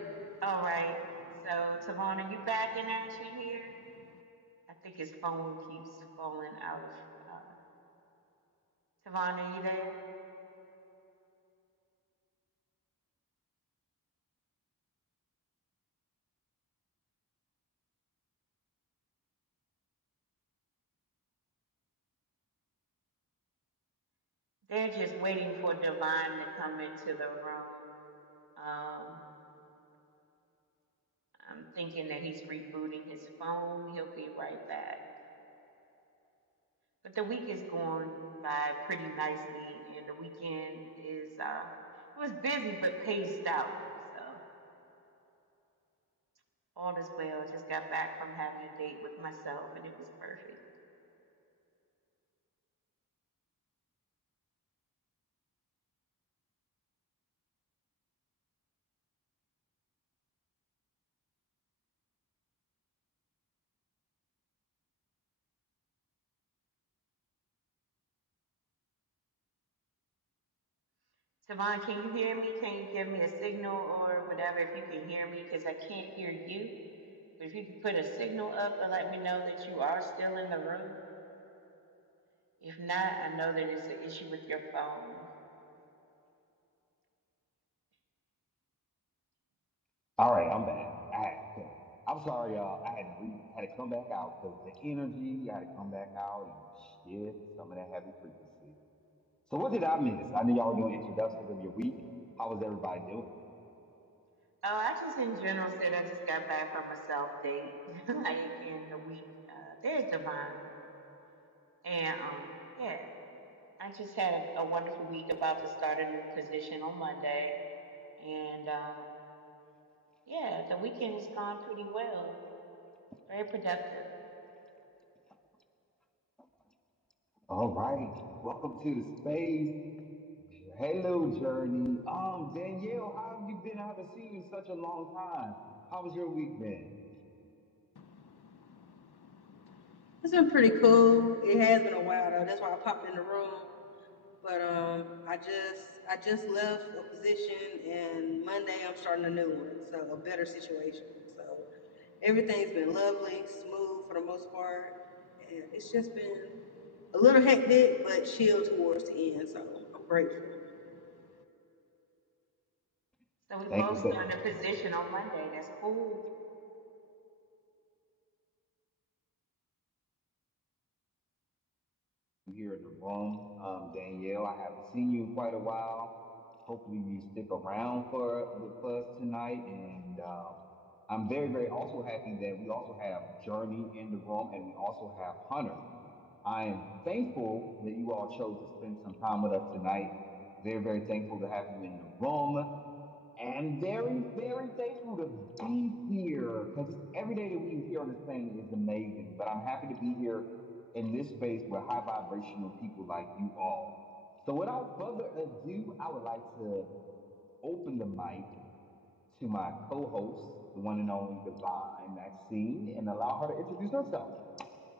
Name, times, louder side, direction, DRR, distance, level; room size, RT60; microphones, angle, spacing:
voice 1, 0.4-1.0 1.4-3.7 4.8-5.8 6.2-6.9 7.3-7.5 9.1-10.0 24.7-27.9 28.6-29.2 31.4-35.0 37.0-38.1 38.4-41.7 42.2-43.8 44.1-44.4 46.8-49.9 50.2-50.6 71.5-76.7 77.4-81.0 82.6-85.3 104.6-109.2 109.5-110.7 111.8-112.5 112.8-113.1 113.8-117.5 118.2-119.2 120.3-122.3 123.3-124.1 163.5-166.2, right 3 dB, 90° right, 4 dB, 1.6 m, -35 dB
voice 2, 90.2-91.7 92.1-98.3 98.6-98.7 99.5-101.9 102.4-103.3 127.5-128.1 128.4-129.7 130.4-135.5 135.9-136.9 163.7-164.2 172.5-176.1 176.7-180.6 181.1-185.8 186.4-190.1 190.6-192.7 193.4-200.4 200.9-203.9 204.5-206.9 207.6-208.4 209.4-210.4 210.7-214.3 214.6-214.7, equal, ahead, 4 dB, 1.6 m, -36 dB
voice 3, 140.2-143.6 144.4-145.7 146.0-150.9 151.4-151.6 152.2-154.9 155.4-156.5 157.1-160.5, left 6 dB, 90° left, 10 dB, 0.8 m, -29 dB
29.0 x 20.0 x 5.1 m, 3.0 s
wide cardioid pair, 50°, 37 cm